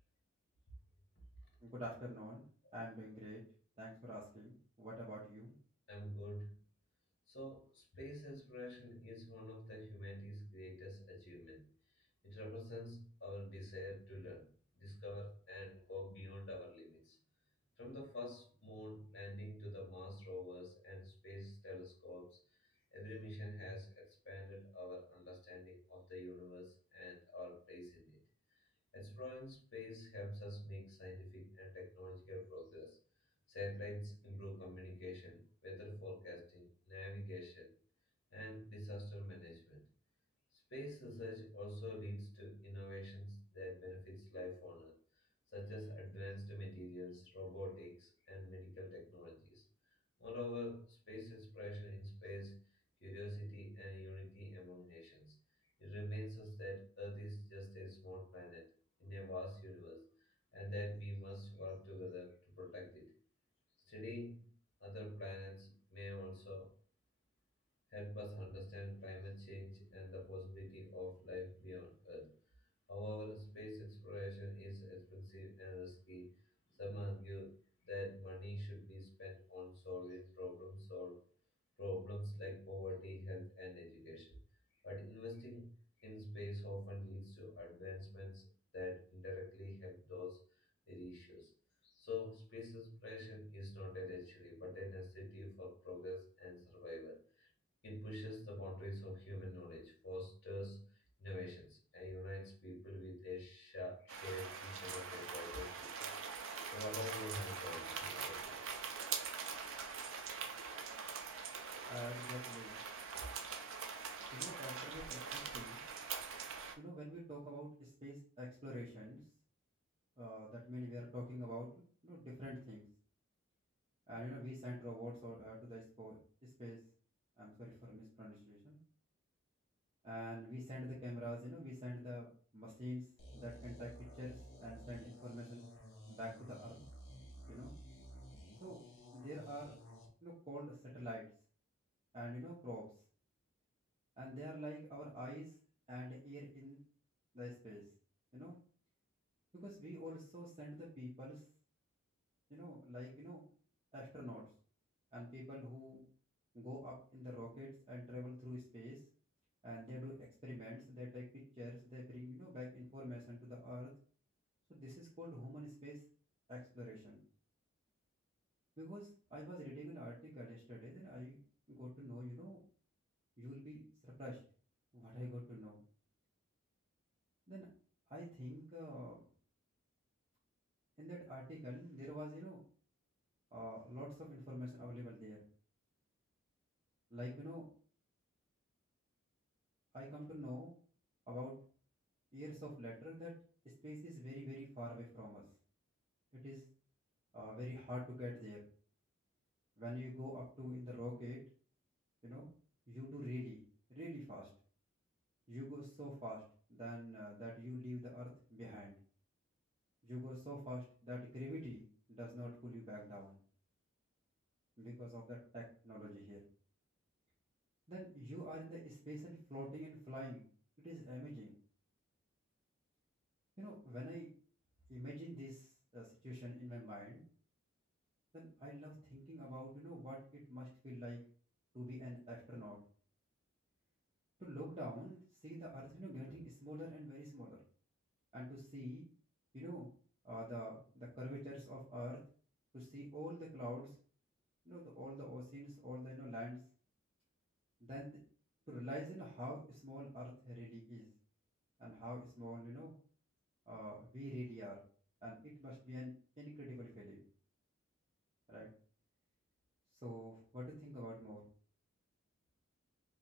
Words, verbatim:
Good afternoon. I'm doing great. Thanks for asking. What about you? I'm good. So, space exploration is one of the humanity's greatest achievements. It represents our desire to learn, discover, and go beyond our limits. From the first moon landing to the Mars rovers and space telescopes, every mission has expanded our understanding of the universe and our place in it. Exploring space helps us make scientific and technological progress. Satellites improve communication, weather forecasting, navigation, and disaster management. Space research also leads to innovations that benefits life on Earth, such as advanced materials, robotics, and medical technologies. Moreover, space exploration inspires curiosity and unity among nations. It reminds us that Earth is just a small planet in a vast universe, and that we must work together to protect it. Studying other planets may also help us understand climate change and the possibility of life beyond Earth. However, space exploration is expensive and risky. Some argue that money should be spent on solving problems solve problems like poverty, health, and education. But investing in space often leads to advancements that indirectly help those very issues. So, space exploration is not a luxury but a necessity for progress and survival. It pushes the boundaries of human knowledge, fosters innovations, and unites people with a sha- shared vision of a brighter future. So, what are your thoughts, mister Uh, exactly. You know, answer the question too. You know, when we talk about space explorations, uh, that means we are talking about you know different things. And you know, we send robots or uh, to the spo- space. I'm sorry for mispronunciation. And we send the cameras. You know, we send the machines that can take pictures and send information back to the Earth. You know, so there are you know called satellites and you know probes, and they are like our eyes and ear in the space. You know, because we also send the peoples, you know like you know astronauts and people who go up in the rockets and travel through space, and they do experiments, they take pictures, they bring you know back information to the Earth. So this is called human space exploration. Because I was reading an article yesterday, then I got to know, you know you will be surprised what I got to know. Then I think, uh, in that article there was you know uh, lots of information available there. Like you know, I come to know about years of later that space is very very far away from us. It is uh, very hard to get there. When you go up to in the rocket, you know you do really really fast. You go so fast than uh, that you leave the Earth behind. You go so fast that gravity does not pull you back down because of the technology here. Then you are in the space and floating and flying. It is amazing. You know, when I imagine this uh, situation in my mind, then I love thinking about you know what it must feel like to be an astronaut. To look down, see the Earth you know getting smaller and very smaller, and to see you know uh, the the curvatures of Earth, to see all the clouds, you know the, all the oceans, all the you know lands, then to realize you know how small Earth really is, and how small you know uh, we really are, and it must be an incredible feeling, right? So what do you think about more?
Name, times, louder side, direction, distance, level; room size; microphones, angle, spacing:
voice 1, 1.6-2.4 2.7-3.4 3.8-5.5 111.9-112.7 114.3-115.8 116.8-119.2 120.2-121.7 122.0-122.8 124.1-126.2 126.4-126.8 127.4-128.8 130.0-132.3 132.5-133.1 133.3-135.7 136.1-136.7 137.5-137.7 138.6-138.8 139.1-139.7 140.2-141.2 142.1-142.9 144.2-145.5 145.9-146.8 147.3-147.8 148.3-148.6 149.5-151.4 152.5-153.4 153.9-154.4 155.1-156.0 156.5-159.0 159.6-163.9 164.7-166.0 166.5-167.2 168.8-171.4 171.7-172.6 173.4-174.4 174.9-175.8 177.5-177.7 178.1-179.3 181.0-182.6 183.5-185.4 187.1-187.6 189.9-190.7 191.3-191.5 192.3-193.3 193.8-195.4 196.3-196.6 197.3-198.6 199.8-201.4 202.2-202.5 202.9-203.6 203.9-204.5 205.5-206.4 206.7-208.9 210.0-211.8 212.1-213.4 214.8-216.4 217.9-220.5 220.8-221.5 223.6-224.3 224.9-227.2 228.3-231.2 231.7-232.8 234.4-237.6 238.3-239.0 239.5-239.9 240.2-242.2 242.7-243.9 244.6-246.6 247.8-248.2 248.7-251.1 251.8-252.9 253.7-254.8 255.2-257.2 258.5-258.7 260.0-261.4, equal, 25° right, 0.9 m, -48 dB
voice 2, 5.9-6.6 7.3-11.7 12.2-14.5 14.8-17.2 17.8-22.4 22.9-28.2 28.9-33.0 33.5-37.7 38.3-39.8 40.7-44.9 45.5-49.6 50.2-52.6 53.0-55.4 55.8-58.7 59.0-60.1 60.5-63.1 63.9-64.5 64.8-66.7 67.9-72.3 72.9-76.3 76.7-77.5 77.8-81.2 81.8-84.4 84.8-88.5 88.7-90.4 90.9-91.5 91.8-97.5 97.8-100.8 101.2-106.4 106.7-108.6, left 1 dB, 55° left, 1.6 m, -47 dB
sound 1, 104.1-116.7, right 6 dB, 70° right, 0.5 m, -44 dB
sound 2, 133.2-140.1, equal, 70° left, 1.0 m, -55 dB
3.3 x 2.8 x 4.2 m
head